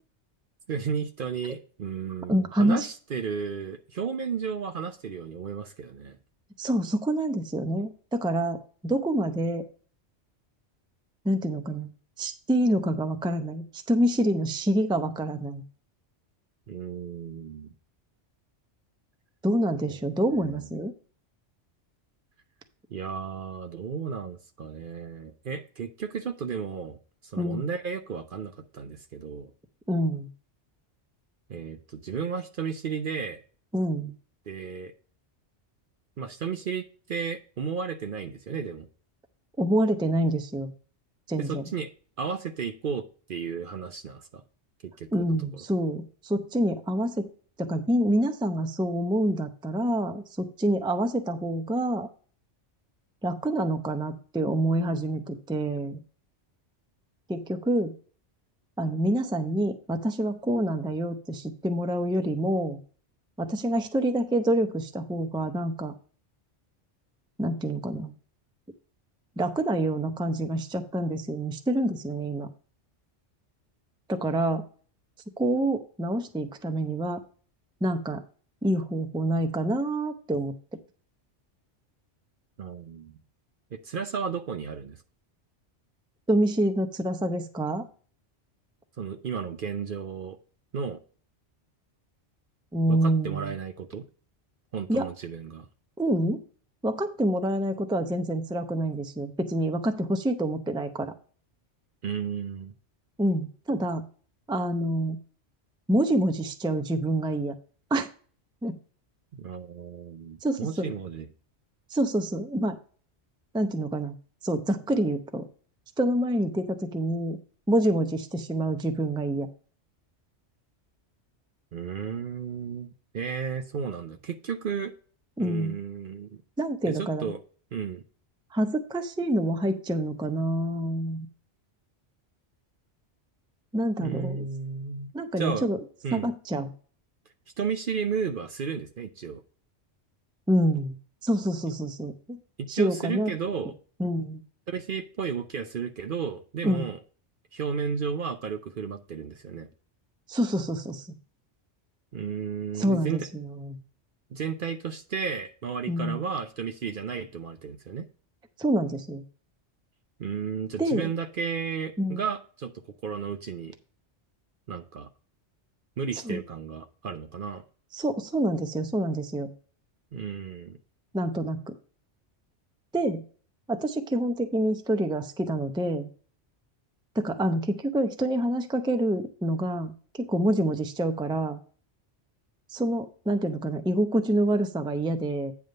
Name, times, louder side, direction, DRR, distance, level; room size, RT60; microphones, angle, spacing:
voice 1, 0.7-6.2 16.7-17.7 19.9-20.0 20.3-20.7 22.9-27.0 27.2-29.5 31.5-33.4 34.5-34.9 36.2-38.9 41.4-41.9 42.2-44.4 44.8-45.4 82.6-83.2 83.7-85.0 89.0-90.4 90.7-91.0 92.9-94.0 94.7-95.7 102.0-102.7 109.3-111.3 121.7-124.9 125.4-126.4 126.9-127.4 127.7-128.0 134.0-135.1 135.4-135.7 136.0-136.3 137.6-139.4 142.6-143.7 144.7-147.0 147.5-149.7 152.1-153.3 154.3-158.0 160.2-162.7 163.0-163.8 164.7-165.1 166.0-167.6 170.1-170.8, right 6 dB, 55° right, 8 dB, 0.7 m, -33 dB
voice 2, 2.3-2.9 6.6-9.6 11.2-11.9 12.2-15.6 19.4-20.9 27.4-27.6 29.9-30.3 33.7-34.1 39.6-40.7 41.3-41.7 45.1-47.3 47.6-52.1 53.2-56.0 57.3-57.9 58.8-62.8 63.4-65.9 67.4-68.1 69.4-72.5 74.1-74.6 75.4-77.2 77.8-78.2 78.6-80.5 86.3-87.9 92.7-93.5 94.9-95.1 96.0-96.4 96.8-101.1 103.2-104.1 104.5-105.2 105.9-107.5 107.9-108.1 108.6-108.8 110.4-110.9 111.9-112.8 113.5-114.1 114.4-115.5 116.0-117.4 117.7-119.5 125.4-125.8 126.6-127.3 128.5-131.3 133.7-134.5 135.1-135.8 136.1-136.7 140.5-141.0 141.2-142.4 142.7-143.3 144.0-144.4 146.6-146.8 150.3-151.1 152.8-153.8 155.9-156.2 158.6-159.2 160.8-161.1 162.0-162.2 166.1-166.4 167.9-169.5 171.1-171.8 172.9-173.2 173.7-176.1 177.1-181.6 182.7-185.5, right 1 dB, 5° right, 7 dB, 0.5 m, -27 dB
9.3 x 3.5 x 6.5 m, 0.41 s
omnidirectional pair, 1.2 m